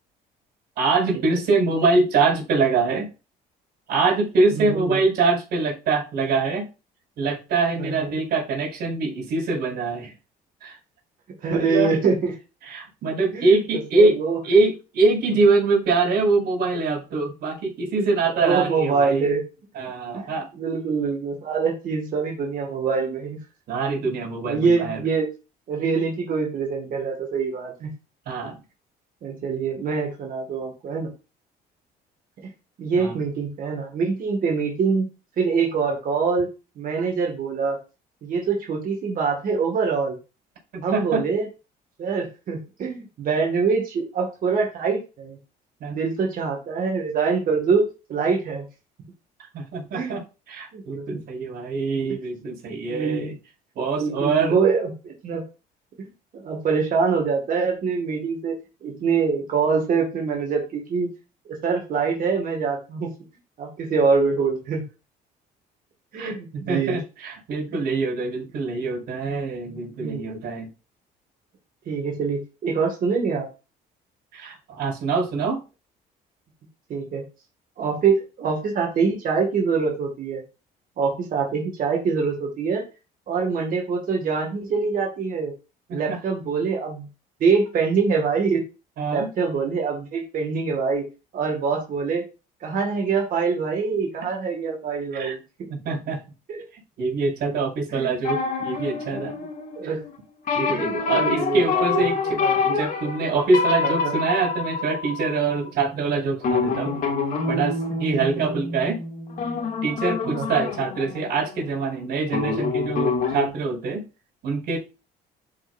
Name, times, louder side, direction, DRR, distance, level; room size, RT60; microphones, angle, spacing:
voice 1, 0.8-3.1 3.9-6.7 7.2-10.1 10.6-10.8 11.5-11.9 12.6-14.2 14.4-19.3 19.7-20.5 23.7-25.0 28.2-28.6 33.0-33.2 37.0-37.1 40.7-41.2 45.8-46.0 49.5-50.2 50.5-53.3 53.7-54.6 66.2-70.7 74.3-75.6 85.9-86.2 89.0-89.3 95.1-95.4 95.7-96.2 96.7-99.4 99.8-99.9 100.5-107.0 107.5-109.0 109.8-114.0 114.4-114.8, right 3 dB, 70° right, 0 dB, 5.1 m, -24 dB
voice 2, 4.6-5.0 7.8-8.2 11.4-12.3 13.3-13.6 13.9-14.4 18.0-18.1 18.4-19.4 20.1-23.4 24.4-25.3 25.7-27.9 29.2-31.1 32.4-32.5 32.8-35.1 35.4-36.5 36.8-37.8 38.2-40.2 40.8-41.5 42.0-45.4 45.9-48.6 49.9-50.2 50.7-51.2 52.7-53.3 53.9-55.4 56.3-61.1 61.5-63.1 63.6-64.8 66.1-67.0 69.7-70.2 71.9-73.5 76.9-77.2 77.8-80.4 81.0-82.8 83.3-85.5 85.9-87.1 87.4-88.6 89.1-91.0 91.3-92.2 92.6-95.7 96.5-96.6 97.9-98.1 99.8-100.0 100.7-102.1 102.4-102.8 103.8-104.1 108.1-108.3 110.3-110.6, right 5 dB, 55° right, 1 dB, 2.1 m, -24 dB
sound 1, 98.2-100.1 100.5-105.7 106.4-111.9 112.3-113.5, left 4 dB, 55° left, 2.6 m, -26 dB
12.0 x 5.3 x 2.7 m, 0.30 s
cardioid pair, 110°, 17 cm